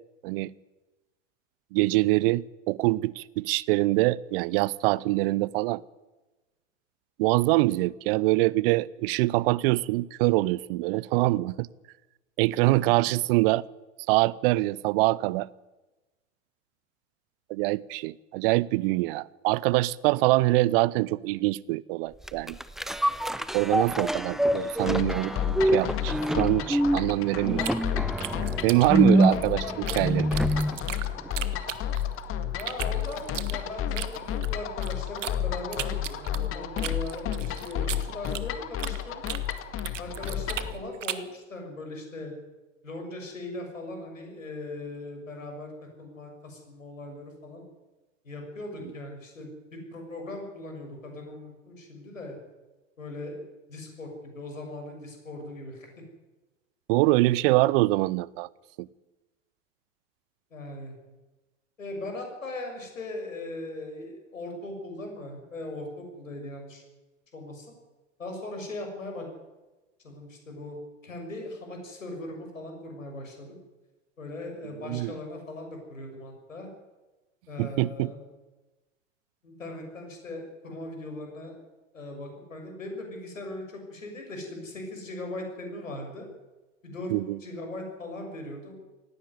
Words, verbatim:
hani geceleri okul bit bitişlerinde yani yaz tatillerinde falan muazzam bir zevk ya. Böyle bir de ışığı kapatıyorsun, kör oluyorsun böyle tamam mı? Ekranın karşısında saatlerce sabaha kadar acayip bir şey. Acayip bir dünya. Arkadaşlıklar falan hele zaten çok ilginç bir olay yani. Orada nasıl o kadar samimi yani şey yapmış. Şu an hiç anlam veremiyorum. Senin var mı öyle arkadaşlık hikayeleri? Böyle işte Lonca şeyiyle falan hani eee, beraber takılma, kasılma olayları falan yapıyorduk yani işte bir program kullanıyorduk adını unuttum şimdi de böyle Discord gibi o zamanın Discord'u gibi. Doğru öyle bir şey vardı o zamanlarda haklısın. Yani e, ben hatta yani işte e, ortaokulda mı? E, ortaokuldaydı yanlış olmasın. Daha sonra şey yapmaya başladım işte bu kendi Hamachi server'ımı falan kurmaya başladım. Böyle e, Hmm. başkalarına falan da kuruyordum hatta. E, internetten işte kurma videolarına e, bakıp hani benim de bilgisayar öyle çok bir şey değil de işte bir sekiz gigabayt RAM'i vardı. Bir Hı dört hı. gigabayt falan veriyordum.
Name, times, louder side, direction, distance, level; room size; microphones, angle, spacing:
voice 1, 1.7-5.8 7.2-11.7 12.4-13.6 14.1-15.5 17.5-22.6 23.5-25.3 25.6-27.7 28.6-29.6 30.0-30.3 56.9-58.5 58.8-58.9 74.8-75.1 77.6-78.1 87.1-87.4, right 20 dB, 45° right, 0.7 m, -24 dB
sound 1, 22.2-30.8 31.3-31.4, equal, ahead, 0.9 m, -26 dB
sound 2, 24.9-40.7, left 10 dB, 35° left, 1.8 m, -32 dB
sound 3, 27.6-30.0 30.3-32.2 32.6-35.4 35.7-39.0 39.3-41.3, right 11 dB, 70° right, 1.6 m, -37 dB
voice 2, 29.1-30.1 32.6-39.3 40.0-42.3 42.8-45.7 46.0-47.6 48.2-52.4 53.0-53.4 53.7-55.9 60.5-60.9 61.8-66.8 67.3-67.7 68.2-69.3 70.0-70.8 71.0-73.6 74.2-76.7 77.5-78.2 79.4-81.5 81.9-86.3 86.8-87.1 87.4-88.7, left 2 dB, 85° left, 6.9 m, -39 dB
18.0 x 16.0 x 9.5 m
hypercardioid pair, 95°, 38 cm